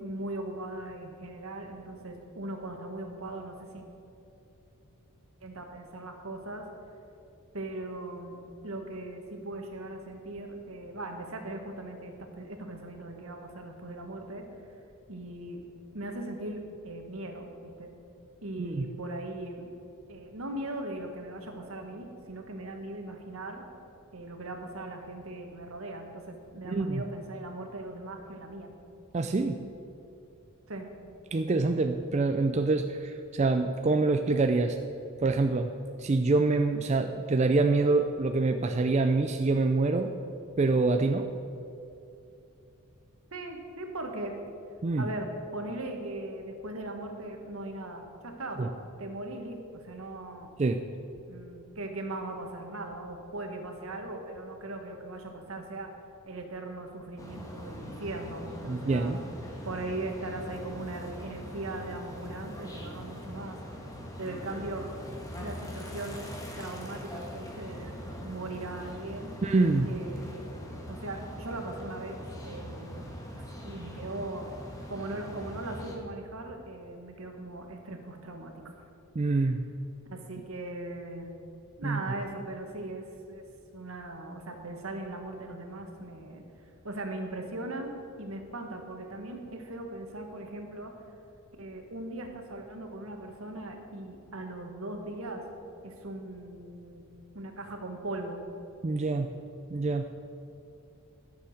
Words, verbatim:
muy ocupada en general, entonces uno cuando está muy ocupado no sé si intenta pensar las cosas, pero lo que sí puede llegar a sentir, eh, va, empecé a tener justamente estos, estos pensamientos de qué va a pasar después de la muerte y me hace sentir eh, miedo, ¿viste? Y por ahí, eh, no miedo de lo que me vaya a pasar a mí, sino que me da miedo imaginar eh, lo que le va a pasar a la gente que me rodea, entonces me da más miedo pensar en la muerte de los demás que en la mía. ¿Ah, sí? Sí. Qué interesante, pero entonces, o sea, ¿cómo me lo explicarías? Por ejemplo, si yo me, o sea, ¿te daría miedo lo que me pasaría a mí si yo me muero, pero a ti no? Sí, sí, porque, mm. a ver, ponele que después de la muerte no hay nada, ya está, sí. O sea, te morís, o sea, no... Sí. ¿Qué, qué más va a pasar? Nada, puede que pase algo, pero no creo que lo que vaya a pasar sea el eterno sufrimiento del infierno. Bien. Por ahí estarás ahí como una energía de amojonante, pero no mucho más. Pero el cambio, la situación traumática de morir a alguien, mm. eh, o sea, yo la pasé una vez y quedó, como no, como no la supe manejar, eh, me quedó como estrés postraumático. Mm. Así que, nada, mm. eso, pero sí, es, es una, o sea, pensar en la muerte de los demás me, o sea, me impresiona y me espanta, porque también es feo pensar, por ejemplo, que un día estás hablando con una persona y a los dos días es un, una caja con polvo. Ya, yeah, ya. Yeah.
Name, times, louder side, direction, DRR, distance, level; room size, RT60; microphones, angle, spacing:
voice 1, 0.0-3.8 5.4-6.6 7.5-8.4 8.6-14.4 15.1-15.6 15.9-17.9 18.4-19.6 20.1-23.6 24.1-28.7 30.7-30.9 43.3-44.3 45.0-48.7 49.0-50.5 51.3-55.9 56.3-59.1 59.6-63.6 64.2-64.9 65.4-66.2 66.6-68.0 68.2-69.3 69.8-70.5 70.9-74.5 74.9-78.7 80.1-81.3 81.8-83.4 83.7-86.4 86.8-87.9 88.2-90.9 91.6-95.4 95.8-97.0 97.3-98.4, right 2 dB, 75° right, 4 dB, 1.5 m, -39 dB
voice 2, 26.6-27.0 29.1-29.6 31.3-34.8 35.2-35.7 36.0-40.1 40.6-41.3 44.8-45.1 48.6-48.7 50.6-50.8 58.7-59.2 69.4-69.9 79.2-79.6 81.8-82.0 98.8-99.3 99.7-100.1, right 3 dB, 30° right, 6 dB, 0.4 m, -26 dB
sound 1, 57.2-76.0, equal, 15° left, 1.3 m, -42 dB
12.5 x 7.1 x 6.4 m, 2.7 s
head